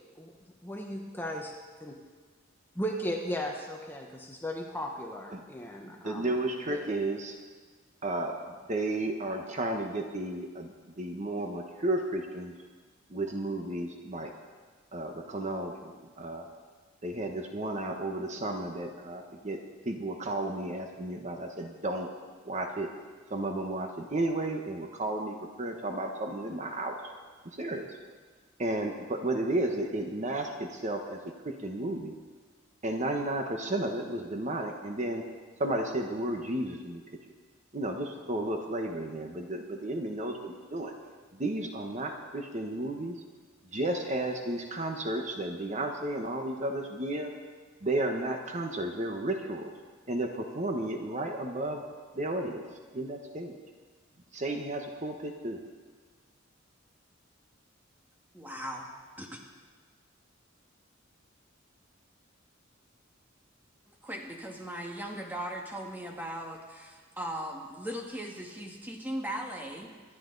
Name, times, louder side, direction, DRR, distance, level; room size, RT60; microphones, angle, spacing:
voice 1, 0.6-1.5 1.8-1.9 2.7-6.3 6.7-6.8, equal, 10° left, 0 dB, 1.1 m, -36 dB
voice 2, 5.8-7.3 8.0-12.6 13.1-14.3 14.9-16.5 17.0-19.6 19.8-22.1 22.4-22.9 23.3-27.0 27.4-27.9 28.6-32.2 32.8-35.2 35.6-37.0 37.7-40.9 41.3-43.2 43.7-47.3 47.8-49.7 50.1-51.8 52.1-52.6 52.9-53.6 54.3-55.6, right 1 dB, 35° right, 3 dB, 1.2 m, -33 dB
voice 3, 58.3-58.9 59.2-59.4 64.0-69.9, right 1 dB, 10° right, 0 dB, 1.9 m, -38 dB
25.5 x 10.5 x 4.0 m, 1.5 s
head